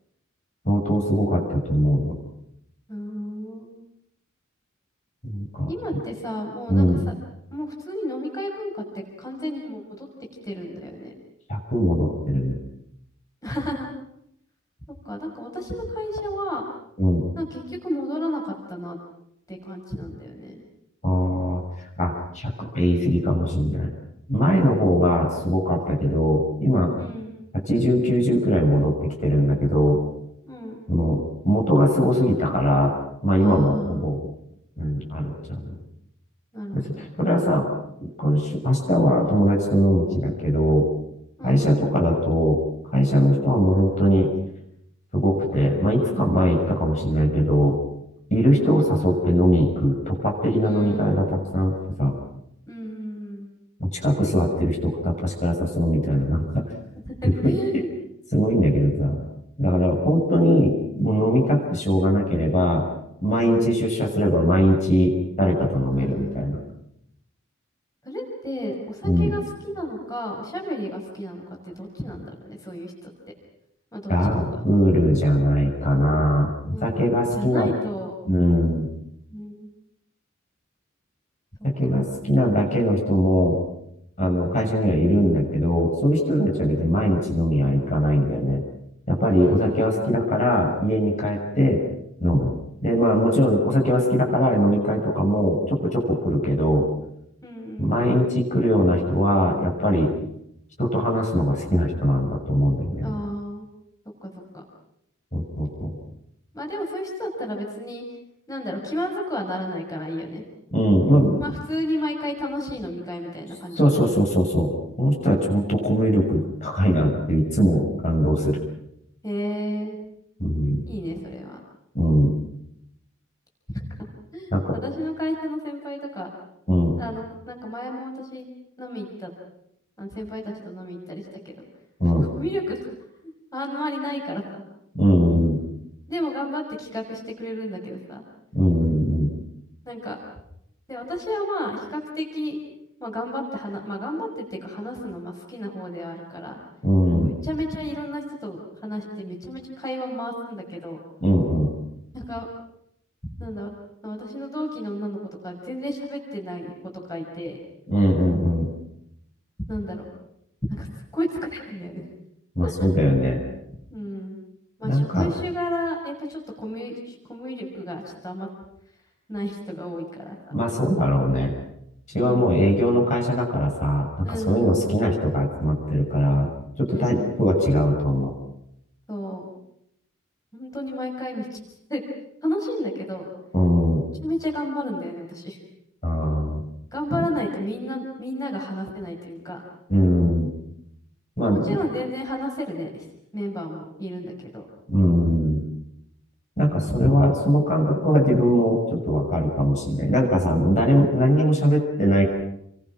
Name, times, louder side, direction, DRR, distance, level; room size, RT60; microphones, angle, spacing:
voice 1, 0.6-2.2 5.2-5.7 6.7-7.0 11.5-12.6 17.0-17.2 21.0-21.6 22.0-23.9 24.3-26.9 27.7-30.0 30.9-32.9 33.2-34.2 34.8-35.6 36.7-37.6 38.0-40.9 41.4-42.6 42.9-44.3 45.1-47.8 48.3-51.3 51.5-51.7 52.0-52.1 53.8-56.6 57.2-57.6 58.3-59.2 59.6-62.8 63.2-66.6 69.0-69.3 74.1-77.7 78.2-78.9 81.8-83.6 84.2-88.6 89.1-91.8 92.2-92.5 92.8-96.9 97.8-100.1 100.8-103.1 105.3-105.9 110.7-111.4 113.7-114.7 115.0-118.6 120.4-120.8 121.9-122.3 124.5-124.8 126.7-127.0 132.0-132.3 135.0-135.6 138.5-139.3 146.8-147.3 151.2-151.7 157.9-158.7 162.5-163.4 164.8-165.3 170.5-171.5 172.1-176.5 176.8-178.3 183.5-184.1 186.0-186.6 187.1-187.2 189.9-190.5 191.4-191.7 194.9-195.6 196.6-202.3, equal, 35° left, 0 dB, 6.4 m, -21 dB
voice 2, 2.9-3.8 5.6-6.9 7.5-10.1 10.4-11.1 13.4-13.9 15.0-16.6 17.3-19.0 19.5-20.6 27.0-27.4 30.5-30.8 33.4-34.1 36.5-37.1 41.4-41.7 50.6-51.1 52.7-53.5 57.1-57.9 63.3-63.8 65.9-66.6 68.0-73.1 73.9-74.4 76.7-78.1 79.3-79.7 81.9-82.0 86.5-86.9 89.3-90.1 97.4-97.9 103.0-103.6 104.2-104.6 106.5-108.0 108.5-110.4 111.4-114.3 115.5-115.7 119.2-120.0 120.9-121.6 123.7-124.1 124.3-126.3 127.0-128.5 128.8-129.3 130.0-131.5 132.3-132.9 133.2-134.6 136.1-138.2 139.8-140.2 140.9-142.6 143.0-146.6 147.1-151.0 152.1-152.5 153.4-153.7 154.0-155.2 155.4-156.7 157.0-157.6 159.7-160.1 160.7-160.9 161.1-162.0 162.6-162.9 163.9-164.4 164.8-168.5 169.3-170.4 172.2-172.6 174.2-175.0 176.9-177.3 179.1-179.5 180.5-181.6 181.9-182.0 182.4-183.3 184.2-185.6 186.9-189.6 191.4-193.0 193.3-194.7 196.9-197.0, equal, 15° left, 0 dB, 6.4 m, -32 dB
29.5 x 23.5 x 6.2 m, 0.76 s
head